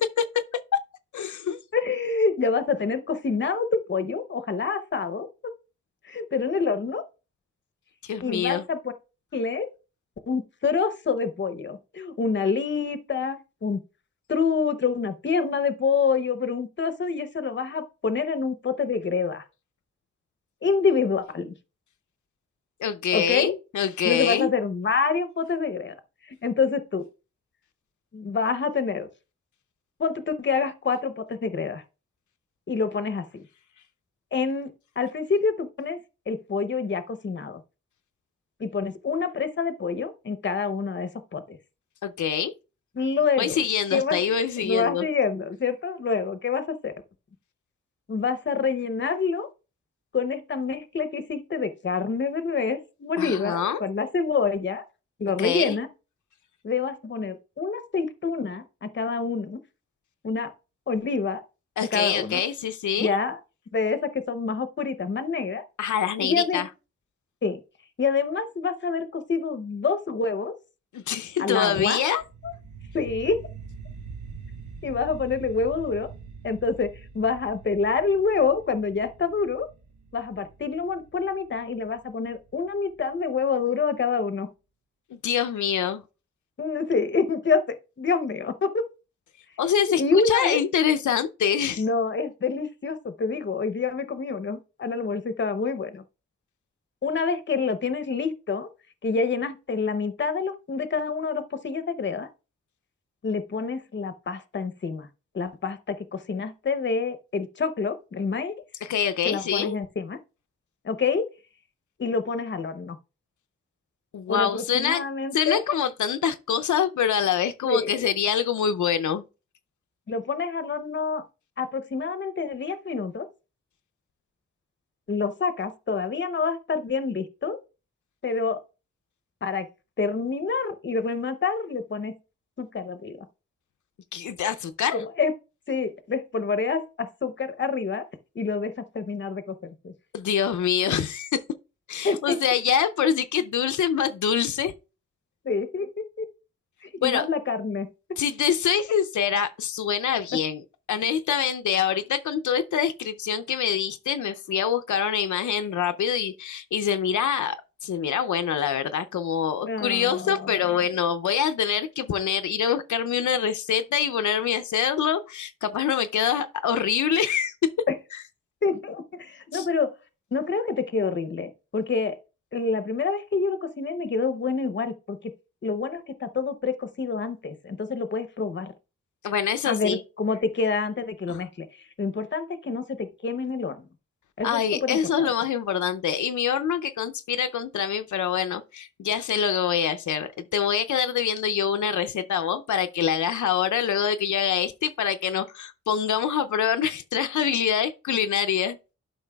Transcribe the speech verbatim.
Ya vas a tener cocinado tu pollo, ojalá asado, pero en el horno, Dios y mío. vas a ponerle un trozo de pollo, una alita, un trutro, una pierna de pollo, pero un trozo, y eso lo vas a poner en un pote de greda individual, Ok, ¿ok? ok. Entonces vas a hacer varios potes de greda. Entonces tú vas a tener, ponte tú que hagas cuatro potes de greda y lo pones así. En, al principio tú pones el pollo ya cocinado y pones una presa de pollo en cada uno de esos potes. Ok. Luego, voy siguiendo, hasta ahí voy siguiendo. Vas siguiendo, ¿cierto? Luego, ¿qué vas a hacer? Vas a rellenarlo con esta mezcla que hiciste de carne de res molida, con la cebolla, lo okay. rellenas, le vas a poner una aceituna a cada uno, una oliva a okay, cada uno. Ok, ok, sí, sí. Ya, de esas que son más oscuritas, más negras. Ajá, las negritas. Sí, y además vas a haber cocido dos huevos. ¿Todavía? Sí. Y vas a ponerle huevo duro. Entonces vas a pelar el huevo cuando ya está duro, vas a partirlo por la mitad y le vas a poner una mitad de huevo duro a cada uno. Dios mío. Sí, yo sé, Dios mío. O sea, se escucha una... interesante. No, es delicioso, te digo. Hoy día me comí uno al almuerzo y estaba muy bueno. Una vez que lo tienes listo, que ya llenaste la mitad de, los, de cada uno de los pocillos de greda, le pones la pasta encima. La pasta que cocinaste del choclo, del maíz. Ok, ok, la sí. pones encima. Ok, y lo pones al horno. Wow, suena, suena como tantas cosas, pero a la vez como sí. que sería algo muy bueno. Lo pones al horno aproximadamente de diez minutos. Lo sacas, todavía no va a estar bien listo, pero para terminar y rematar le pones azúcar arriba. ¿Qué? ¿Azúcar? Es, sí, espolvoreas azúcar arriba y lo dejas terminar de cocerse. Dios mío. O sea, ya por sí que dulce es más dulce. Sí. Bueno, la carne. Si te soy sincera, suena bien. Honestamente, ahorita con toda esta descripción que me diste, me fui a buscar una imagen rápido y, y se mira, se mira bueno, la verdad, como curioso, oh. pero bueno, voy a tener que poner, ir a buscarme una receta y ponerme a hacerlo. Capaz no me queda horrible. No, pero no creo que te quede horrible, porque la primera vez que yo lo cociné me quedó bueno igual, porque lo bueno es que está todo precocido antes, entonces lo puedes probar. Bueno, eso a ver sí. cómo te queda antes de que lo mezcle. Lo importante es que no se te queme en el horno. Eso Ay, es eso es lo más importante. Y mi horno que conspira contra mí, pero bueno, ya sé lo que voy a hacer. Te voy a quedar debiendo yo una receta a vos para que la hagas ahora, luego de que yo haga este, para que nos pongamos a prueba nuestras habilidades culinarias.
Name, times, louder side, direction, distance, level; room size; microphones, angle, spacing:
voice 1, 1.1-1.6 8.0-8.6 22.8-24.5 42.0-42.5 43.4-45.1 53.2-53.8 55.4-55.8 61.8-63.1 65.8-66.7 70.9-72.2 85.1-86.0 89.6-91.8 108.8-109.8 114.1-115.0 115.3-119.2 134.1-135.0 140.1-141.4 141.9-144.7 147.0-147.3 148.2-150.6 150.9-157.6 157.8-167.7 169.5-169.7 179.2-180.0 181.3-181.4 184.4-198.8, left 8 dB, 90° left, 0.5 m, -25 dB
voice 2, 1.7-5.3 6.1-7.0 8.2-8.8 9.3-9.7 10.3-13.8 14.3-19.4 20.6-21.5 23.1-23.5 24.0-25.9 26.4-27.1 28.1-29.1 30.0-31.8 32.7-33.3 34.3-34.7 35.0-36.0 36.3-37.6 38.6-41.6 43.0-43.6 43.9-44.2 44.6-46.9 48.1-49.5 50.1-54.8 55.2-55.9 56.6-59.6 60.2-60.5 60.9-61.4 61.9-62.4 63.0-63.4 63.7-65.6 66.2-66.6 67.4-67.6 68.0-70.5 71.4-72.0 72.4-72.5 72.9-73.4 74.8-76.1 76.4-76.9 77.1-79.7 80.1-84.5 86.6-88.8 90.0-90.6 91.8-96.0 97.0-98.7 99.0-102.3 103.2-105.1 105.3-108.6 109.2-110.2 110.8-111.2 112.0-113.0 114.3-115.7 117.6-118.1 120.1-121.2 121.6-123.3 125.1-127.6 128.2-128.6 129.4-129.7 130.0-132.1 132.6-133.2 134.9-135.3 135.7-138.0 138.4-139.9 142.0-142.4 145.4-146.3 146.8-147.9 159.6-160.6 168.6-169.9 170.3-172.2 172.5-175.2 175.6-178.7 179.7-181.7 182.0-183.8 184.4-185.0, left 5 dB, 40° left, 0.7 m, -27 dB
sound 1, 72.2-83.2, right 5 dB, 80° right, 1.5 m, -44 dB
12.0 x 5.3 x 2.2 m
wide cardioid pair, 135°, 29 cm